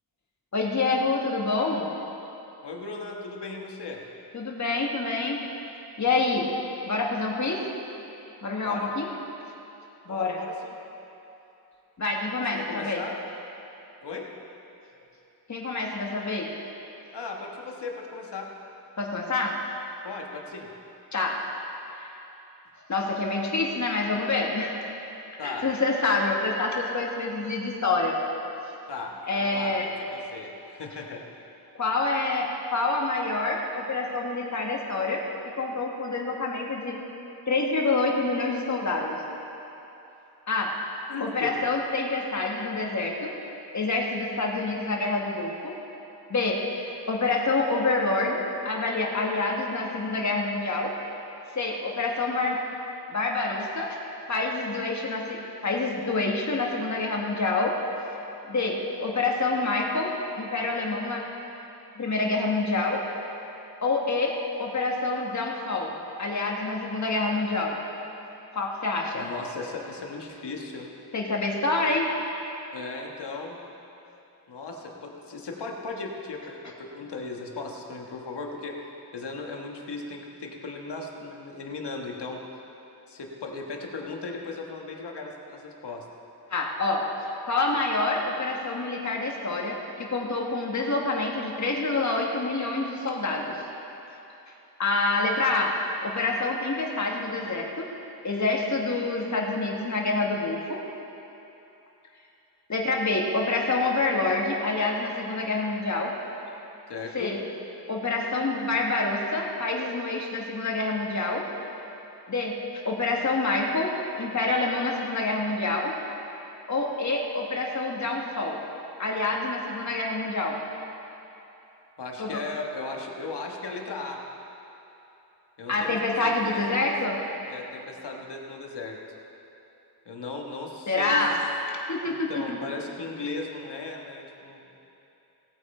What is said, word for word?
Oi, Diego, tudo bom? Oi, Bruna, tudo bem e você? Tudo bem também. E aí, bora fazer um quiz? Bora jogar um Bora? pouquinho? Bora, Bora. bora sim. Vai, quem Você começa quer dessa vez? começar? Oi? Quem começa dessa vez? Ah, pode ser você, pode começar. Posso começar? Pode, pode sim. Tá. Nossa, aqui é meio difícil, né? Mas vamos ver. Se Tá, você sabe, vou testar seus conhecimentos de história. tá, vamos lá, É, vai que é você. qual é, qual a maior operação militar da história que contou com o deslocamento de três vírgula oito milhões de soldados? A. Operação Tempestade no deserto. Exército dos Estados Unidos na Guerra do Golfo. B. Operação Overlord. avalia- Aliados na Segunda Guerra Mundial. C. Operação Bar- Barbarossa. Países do eixo na, se- Países do eixo na Segunda Guerra Mundial. D. Operação Michael. Império Alemão na Primeira Guerra Mundial. Ou E. Operação Downfall. Aliados na Segunda Guerra Mundial. Qual que você acha? Nossa, essa, essa é muito difícil. Tem que saber a história, hein? É, então, nossa, po- c- você pode, pode repetir a, per- a pergunta e as respostas para mim, por favor? Porque essa é é muito difícil, tem que, tem que ir pra eliminar- eliminando. Então, você pode, repete a pergunta e depois eu vou bem devagar as, as respostas. Ah, ó. Qual a maior operação militar da história que contou com um deslocamento de três vírgula oito milhões de soldados? A letra A. Operação Tempestade no deserto. Exército dos Estados Unidos na Guerra do Golfo. Letra B. Operação Overlord. Aliados na Segunda Guerra Mundial. Certo? C. Operação Barbarossa. Países no eixo da Segunda Guerra Mundial. D. Operação Michael. Império Alemão na Segunda Guerra Mundial. Ou E. Operação Downfall. Aliados na Segunda Guerra Mundial. Eu acho que é, eu acho, eu acho que é a letra A. Eu não A sei muito bem Tempestade do sobre. Deserto? É, tempestade no de- no deserto. Eu não, não sei. Será? Então, parece que em inglês não é, né? Tipo,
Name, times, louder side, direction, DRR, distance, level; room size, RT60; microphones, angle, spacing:
voice 1, 0.5-1.9 4.3-5.4 6.0-6.5 6.9-7.6 8.4-9.1 10.0-10.4 12.0-13.0 15.5-16.5 19.0-19.6 21.1-21.4 22.0-22.1 22.9-24.7 25.4-28.2 29.3-29.9 31.7-35.2 35.5-37.0 37.5-39.2 40.5-40.7 41.2-43.3 43.7-45.8 46.3-50.9 51.5-52.6 53.1-54.0 54.3-57.8 58.5-61.2 61.9-63.0 63.8-67.8 68.5-69.3 71.1-72.1 86.5-87.1 87.5-93.6 94.8-95.7 96.0-97.9 98.2-100.8 102.7-106.1 107.1-107.4 107.9-111.5 112.3-115.9 116.7-118.6 119.0-120.6 122.2-122.4 125.7-127.2 130.9-131.4 131.9-132.6, left 3 dB, 45° left, 0 dB, 1.6 m, -27 dB
voice 2, 2.6-4.0 8.6-8.9 10.1-10.7 12.5-13.1 14.0-14.3 17.1-18.5 20.0-20.7 25.4-25.7 28.9-31.2 41.1-41.5 69.1-70.9 72.7-73.6 74.5-78.7 79.1-82.4 83.1-86.0 106.9-107.3 122.0-124.2 125.6-126.9 127.4-129.0 130.0-131.2 132.0-134.8, left 3 dB, 80° left, 1 dB, 1.5 m, -37 dB
17.5 x 8.8 x 4.3 m, 3.0 s
wide cardioid pair, 120°, 40 cm